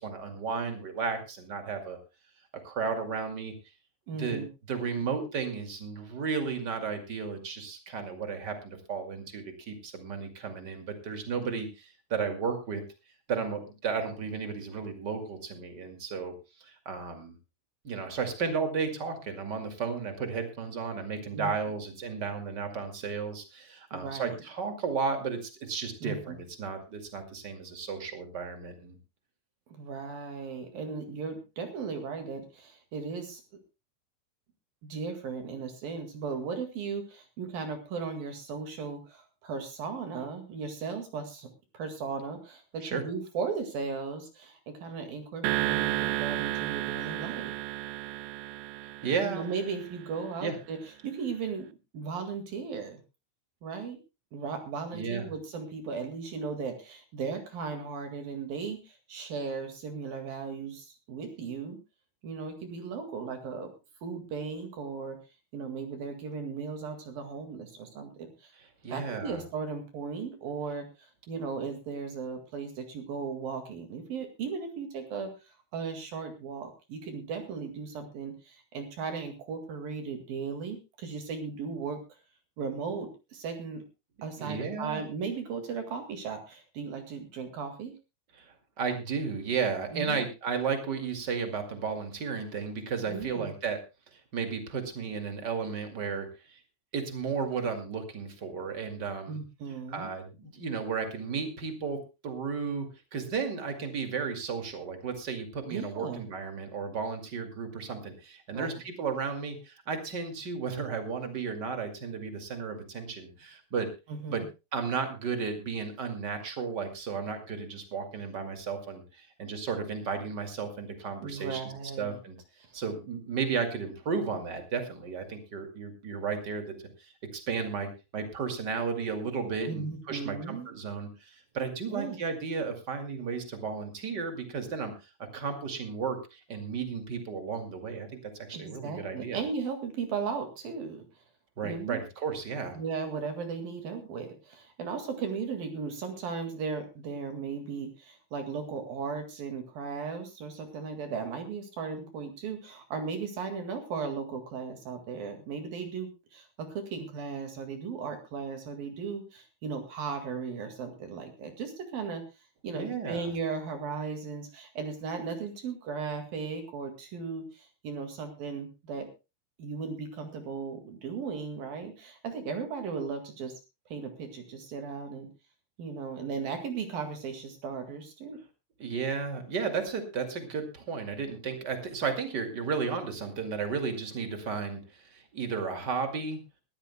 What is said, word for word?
want to unwind, relax, and not have a, a crowd around me. The Mhm. the remote thing is n- really not ideal. It's just kind of what I happen to fall into to keep some money coming in. But there's nobody that I work with that I'm a- that I don't believe anybody's really local to me. And so, um, you know, so I spend all day talking. I'm on the phone. I put headphones on. I'm making Mm. dials. It's inbound and outbound sales. Uh, so I Right. talk a lot, but it's it's just different. Mhm. It's not it's not the same as a social environment. And Right. And you're definitely right that it is different in a sense, but what if you you kind of put on your social persona, your sales pers- persona that you sure. do for the sales and kind of incorporate that into your daily life? You know, Yeah. maybe if you go out Yeah. there, you can even volunteer, right? Ro- Volunteer Yeah. with some people. At least you know that they're kind-hearted and they share similar values with you. You know, it could be local, like a food bank, or you know, maybe they're giving meals out to the homeless or something. That could be a Yeah. starting point, or you know, if there's a place that you go walking, if you even if you take a a short walk, you can definitely do something and try to incorporate it daily. Because you say you do work remote, setting aside a Yeah. time, maybe go to the coffee shop. Do you like to drink coffee? I do, yeah, and Yeah. I I like what you say about the volunteering thing because I feel Yeah. like that maybe puts me in an element where it's more what I'm looking for and, um, Mhm. uh, you know, where I can meet people through, because then I can be very social, like, let's say you put me in a work Yeah. environment or a volunteer group or something, and there's Right. people around me, I tend to, whether I wanna be or not, I tend to be the center of attention, but but Mhm. I'm not good at being unnatural, like, so I'm not good at just walking in by myself and and just sort of inviting myself into conversations and stuff, Right. and so m maybe I could improve on that, definitely. I think you're you're you're right there that to expand my my personality a little bit and push my Mhm. comfort zone, but I do like Yeah. the idea of finding ways to volunteer because then I'm accomplishing work and meeting people along the way. I think that's actually a really good Exactly. idea. And you're helping people out too. You Right, know? right, of course, yeah. Yeah, whatever they need help with. And also community groups. Sometimes there there may be like local arts and crafts or something like that. That might be a starting point too. Or maybe signing up for a local class out there. Maybe they do a cooking class or they do art class or they do, you know, pottery or something like that. Just to kind of, you know, expand Yeah. your horizons. And it's not nothing too graphic or too, you know, something that you wouldn't be comfortable doing, right? I think everybody would love to just paint a picture, just sit down and, you know, and then that could be conversation starters too. Yeah, yeah, that's a that's a good point. I didn't think I thi so I think you're you're really onto something that I really just need to find either a hobby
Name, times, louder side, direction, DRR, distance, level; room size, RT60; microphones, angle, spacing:
voice 1, 0.0-2.0 2.6-3.5 4.2-4.4 4.7-12.8 13.3-16.3 16.6-17.3 17.8-29.0 42.8-43.0 49.0-49.5 50.4-50.5 54.9-55.3 68.6-69.4 84.2-85.0 88.4-93.8 94.1-96.6 96.9-99.4 99.9-113.9 114.3-114.4 114.7-121.7 122.0-122.4 122.7-134.9 135.3-139.4 141.6-142.8 162.7-163.3 178.8-186.4, right 5 dB, 40° right, 6 dB, 1.5 m, -34 dB
voice 2, 4.1-4.5 21.3-21.5 23.9-24.3 26.0-26.2 29.7-33.4 34.8-41.5 41.7-47.6 49.2-51.7 51.9-53.0 53.6-54.0 54.3-61.8 62.2-63.7 64.0-65.2 65.5-68.5 68.9-82.0 82.6-83.8 84.2-87.9 89.9-90.2 93.0-93.5 99.3-100.1 105.7-106.2 108.5-108.8 114.1-114.5 121.2-122.2 122.6-122.8 129.6-130.7 131.9-132.2 138.5-141.0 141.6-142.0 142.7-162.2 162.6-169.1 169.6-173.6 173.9-175.3 175.8-178.4, right 5 dB, 55° right, 6 dB, 3.2 m, -36 dB
sound 1, 45.4-49.9, right 16 dB, 80° right, 3.0 m, -32 dB
21.0 x 14.5 x 2.3 m, 0.28 s
omnidirectional pair, 5.7 m